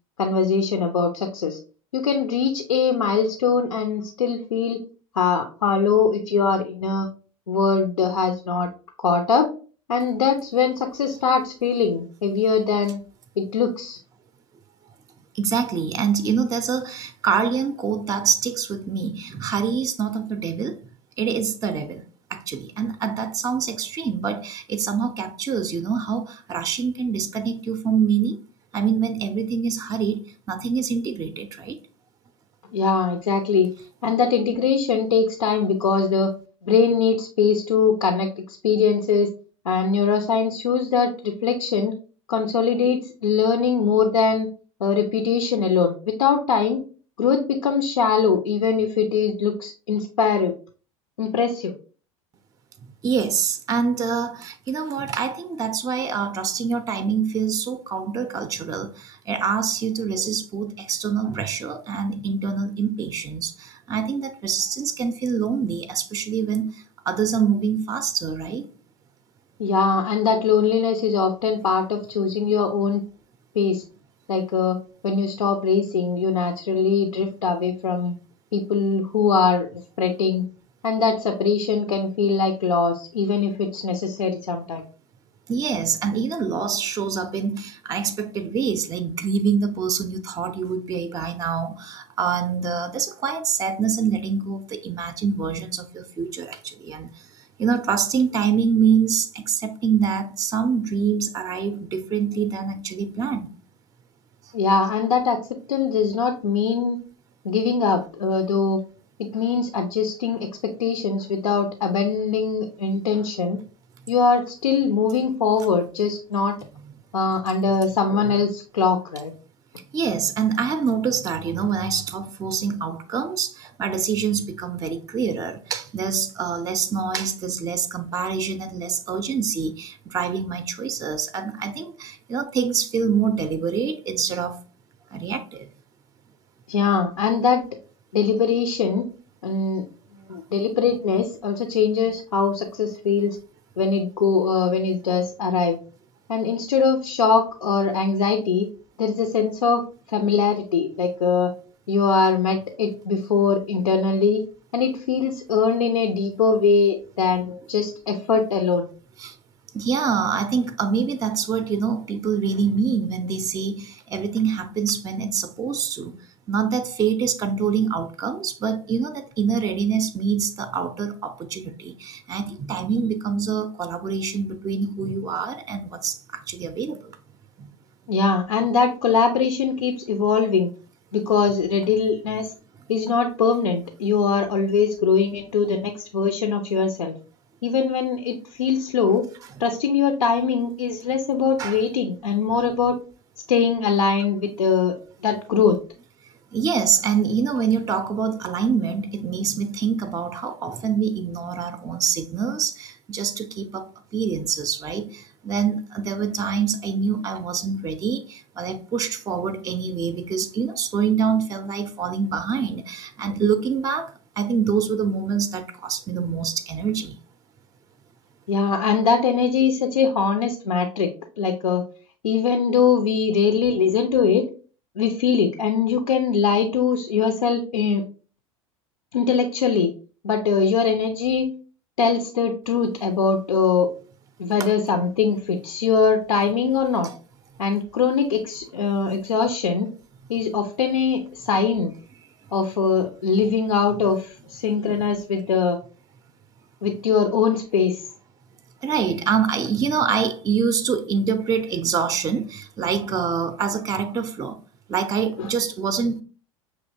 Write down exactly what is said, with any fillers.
conversation about success. You can reach a milestone and still feel ha- hollow if your inner world has not caught up, and that's when success starts feeling heavier than it looks. Exactly. And you know, there's a Carlian quote that sticks with me. Hurry is not of the devil, it is the devil, actually. And uh, that sounds extreme, but it somehow captures, you know, how rushing can disconnect you from meaning. I mean, when everything is hurried, nothing is integrated, right? Yeah, exactly. And that integration takes time because the brain needs space to connect experiences, and neuroscience shows that reflection consolidates learning more than uh, repetition alone. Without time, growth becomes shallow, even if it is looks inspiring, impressive. Yes, and uh, you know what? I think that's why uh, trusting your timing feels so countercultural. It asks you to resist both external pressure and internal impatience. I think that resistance can feel lonely, especially when others are moving faster, right? Yeah, and that loneliness is often part of choosing your own pace. Like uh, when you stop racing, you naturally drift away from people who are sprinting, and that separation can feel like loss, even if it's necessary sometimes. Yes, and even loss shows up in unexpected ways, like grieving the person you thought you would be by now. And uh, there's a quiet sadness in letting go of the imagined versions of your future, actually. And you know, trusting timing means accepting that some dreams arrive differently than actually planned. Yeah, and that acceptance does not mean giving up, uh, though it means adjusting expectations without abandoning intention. You are still moving forward, just not uh, under someone else's clock, right? Yes, and I have noticed that, you know, when I stop forcing outcomes, my decisions become very clearer. There's uh, less noise, there's less comparison, and less urgency driving my choices. And I think, you know, things feel more deliberate instead of reactive. Yeah, and that deliberation and deliberateness also changes how success feels when it go uh, when it does arrive. And instead of shock or anxiety, there is a sense of familiarity, like uh, you are met it before internally, and it feels earned in a deeper way than just effort alone. Yeah, I think uh, maybe that's what, you know, people really mean when they say everything happens when it's supposed to. Not that fate is controlling outcomes, but you know that inner readiness meets the outer opportunity. And I think timing becomes a collaboration between who you are and what's actually available. Yeah, and that collaboration keeps evolving because readiness is not permanent. You are always growing into the next version of yourself. Even when it feels slow, trusting your timing is less about waiting and more about staying aligned with uh, that growth. Yes, and you know, when you talk about alignment, it makes me think about how often we ignore our own signals just to keep up appearances, right? Then there were times I knew I wasn't ready, but I pushed forward anyway because, you know, slowing down felt like falling behind. And looking back, I think those were the moments that cost me the most energy. Yeah, and that energy is such a honest metric. Like, uh, even though we rarely listen to it, we feel it, and you can lie to yourself in, intellectually, but uh, your energy tells the truth about uh, whether something fits your timing or not. And chronic ex- uh, exhaustion is often a sign of uh, living out of synchronous with the with your own space. Right. Um, I, you know, I used to interpret exhaustion like uh, as a character flaw. Like I just wasn't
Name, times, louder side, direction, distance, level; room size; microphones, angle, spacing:
voice 1, 0.2-1.6 1.9-4.8 5.2-7.1 7.5-8.7 9.0-9.5 9.9-13.0 13.4-14.0 32.7-33.7 34.0-36.3 36.6-38.3 38.6-39.3 39.7-41.9 42.3-44.5 44.8-46.8 47.2-50.5 51.2-51.7 69.6-73.0 73.6-73.8 74.3-74.8 75.0-78.1 78.5-79.7 80.0-80.4 80.8-84.8 104.5-105.4 105.7-107.0 107.4-108.8 109.2-113.6 114.1-116.6 117.1-119.3 136.7-137.6 138.1-139.0 139.4-139.9 140.3-143.4 143.8-145.8 146.3-148.7 149.0-149.8 150.1-151.5 151.9-154.4 154.7-158.9 178.1-180.7 181.1-182.5 182.9-187.2 187.6-189.2 189.6-193.0 193.5-194.9 195.2-195.8 218.5-221.1 221.4-221.8 222.2-224.4 225.0-228.0 229.1-229.9 230.2-231.5 232.0-233.9 234.4-237.1 237.6-239.9 240.3-241.9 242.5-245.8 246.8-248.0 255.4-255.5, left 6 dB, 80° left, 0.5 m, -21 dB
voice 2, 15.3-20.8 21.2-22.0 22.3-28.4 28.7-30.2 30.5-31.8 53.0-68.7 85.5-97.1 97.6-103.5 118.3-118.4 119.9-134.6 135.1-135.7 159.2-159.3 159.7-166.2 166.5-177.2 177.6-177.7 191.6-191.8 196.5-217.2 237.0-237.2 244.9-245.0 248.8-254.6 254.9-256.2, right 6 dB, 20° right, 0.4 m, -25 dB
6.0 x 2.7 x 2.6 m
figure-of-eight pair, 80°, 17 cm